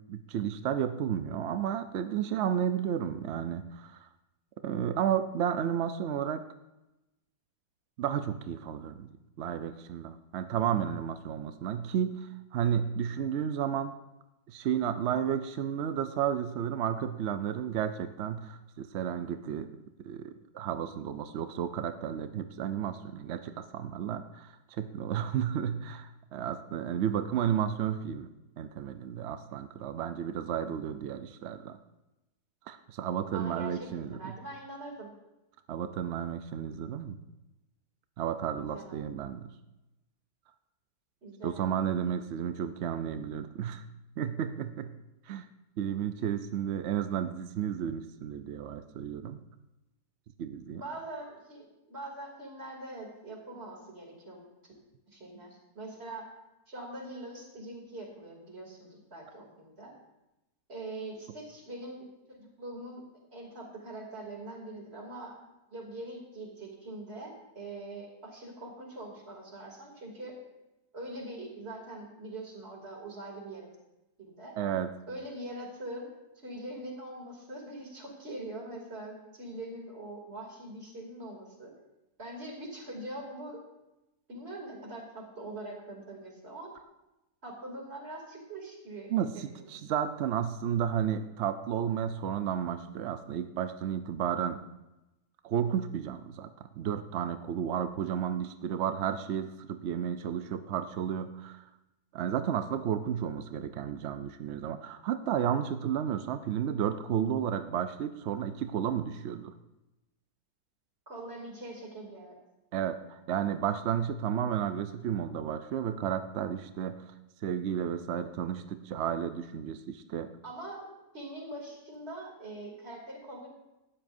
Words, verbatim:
Bütçeli işler yapılmıyor ama dediğin şeyi anlayabiliyorum yani. Ee, ama ben animasyon olarak daha çok keyif alıyorum live action'da. Yani tamamen animasyon olmasından ki hani düşündüğün zaman şeyin live action'lığı da sadece sanırım arka planların gerçekten işte Serengeti e, havasında olması, yoksa o karakterlerin hepsi animasyon. Yani gerçek insanlarla çekmiyorlar onları. E, aslında yani bir bakım animasyon filmi en temelinde Aslan Kral. Bence biraz ayrılıyor diğer işlerden. Mesela Avatar'ın Bana live action izledim. gerçekleşselerdi ben inanırdım. Avatar'ın live action'ını izledin mi? Avatar The Last İzlemedim. Airbender. İşte o zaman İzlemedim. ne demek istediğimi çok iyi anlayabilirdin. Filmin içerisinde en azından dizisini izlemişsindir diye varsayıyorum. Çizgi diziyi. Bazen fi- bazen filmlerde evet yapılmaması gerekiyor bu tür şeyler. Mesela şu anda Lilo ve Stitch'inki yapılıyor biliyorsundur belki o filmde. Ee, Stitch benim çocukluğumun en tatlı karakterlerinden biridir ama ya yeni gidecek filmde e, aşırı korkunç olmuş bana sorarsan. Çünkü öyle bir zaten biliyorsun orada uzaylı bir yaratık filmde. Evet. Öyle bir yaratığın tüylerinin olması beni çok geriyor. Mesela tüylerinin o vahşi dişlerinin olması. Bence bir çocuğa bunu bilmiyorum ne kadar tatlı olarak tanıtabilirsin ama tatlılığından biraz çıkmış gibi Ama Stitch hissediyorum. zaten aslında hani tatlı olmaya sonradan başlıyor. Aslında ilk baştan itibaren korkunç bir canlı zaten. Dört tane kolu var, kocaman dişleri var, her şeyi ısırıp yemeye çalışıyor, parçalıyor. Yani zaten aslında korkunç olması gereken bir canlı düşündüğünüz zaman. Hatta yanlış hatırlamıyorsam filmde dört kollu olarak başlayıp sonra iki kola mı düşüyordu? Kollarını içeri çekebiliyor evet. Evet. Yani başlangıçta tamamen agresif bir modda başlıyor ve karakter işte sevgiyle vesaire tanıştıkça aile düşüncesi işte Ama filmin başında e, karakteri korkunç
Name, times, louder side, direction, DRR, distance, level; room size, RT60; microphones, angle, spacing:
voice 1, 0.1-4.1 4.6-6.4 8.0-9.1 9.4-13.9 14.5-19.7 20.0-28.3 28.6-31.8 32.7-34.3 35.7-37.2 38.2-39.5 41.4-43.8 44.2-44.9 45.3-45.5 45.8-49.4 50.4-50.8 74.6-74.9 89.1-94.6 95.4-96.5 96.8-101.7 102.1-109.5 112.7-117.0 117.4-120.3, right 9 dB, 70° right, 10 dB, 0.6 m, -32 dB
voice 2, 33.3-35.1 38.6-39.1 41.2-41.8 50.7-54.7 55.1-56.3 56.7-59.9 60.7-63.0 63.3-65.4 65.7-70.3 70.9-73.7 74.2-74.5 75.1-76.1 76.4-81.7 82.2-83.6 84.3-86.7 87.4-89.8 111.1-112.4 120.4-120.9 121.1-123.5, right 2 dB, 40° right, 0 dB, 3.0 m, -43 dB
17.5 x 12.5 x 2.6 m, 0.96 s
omnidirectional pair, 1.7 m